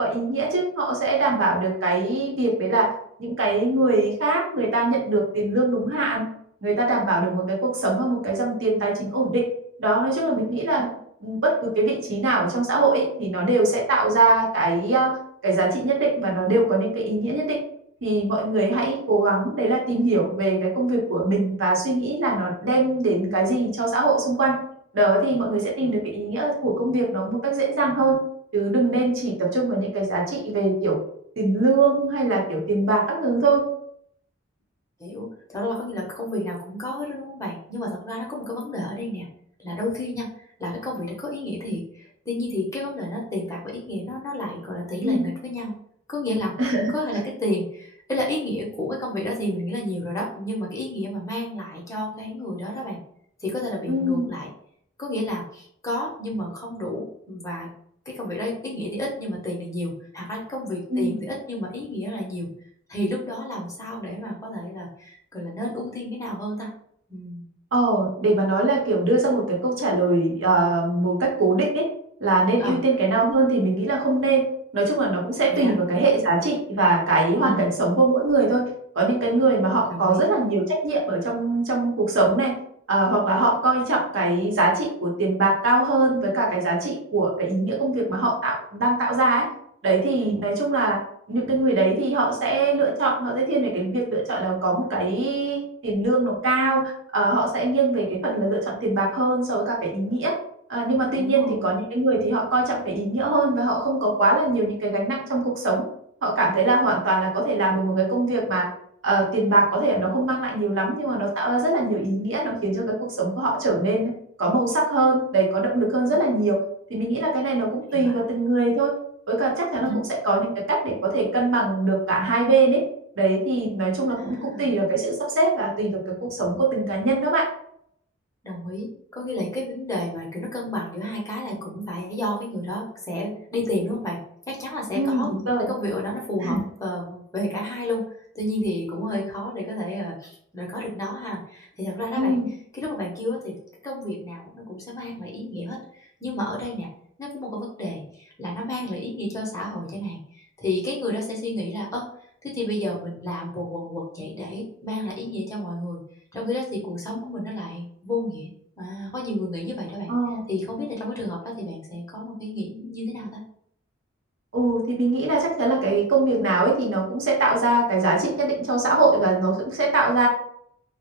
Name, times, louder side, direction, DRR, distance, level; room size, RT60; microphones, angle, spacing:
voice 1, 0.0-2.9 3.2-6.2 6.6-9.5 9.8-10.9 11.2-15.2 15.4-17.6 18.0-24.6 24.9-28.2 28.5-31.0 31.4-33.7 45.0-45.3 46.6-46.9 53.9-54.3 60.9-61.2 67.7-71.9 72.2-74.5 74.7-82.6 82.9-89.5 89.8-91.0 91.3-100.4 100.7-105.9 106.2-108.7 109.0-114.1 114.4-116.6 116.9-119.0 119.3-122.8 123.2-127.5 134.9-135.7 136.4-136.6 142.1-142.5 160.1-160.4 164.5-170.3, right 2 dB, 80° right, -1 dB, 0.8 m, -22 dB
voice 2, 35.0-39.3 39.6-40.3 40.6-45.7 46.1-46.5 46.9-53.0 53.4-54.5 55.0-57.7 58.1-62.5 62.9-66.7 67.1-67.5 72.6-72.8 75.5-75.8 77.4-77.7 79.9-80.3 90.2-90.4 101.2-101.7 117.9-118.2 119.9-120.0 124.2-124.7 128.4-134.2 134.5-135.3 135.7-138.0 138.3-142.4 142.8-143.5 143.8-146.9 147.2-152.1 152.4-156.0 156.3-158.5 158.8-160.1 160.5-163.4, left 1 dB, 15° left, -3 dB, 0.6 m, -31 dB
2.3 x 2.0 x 2.9 m, 0.66 s
head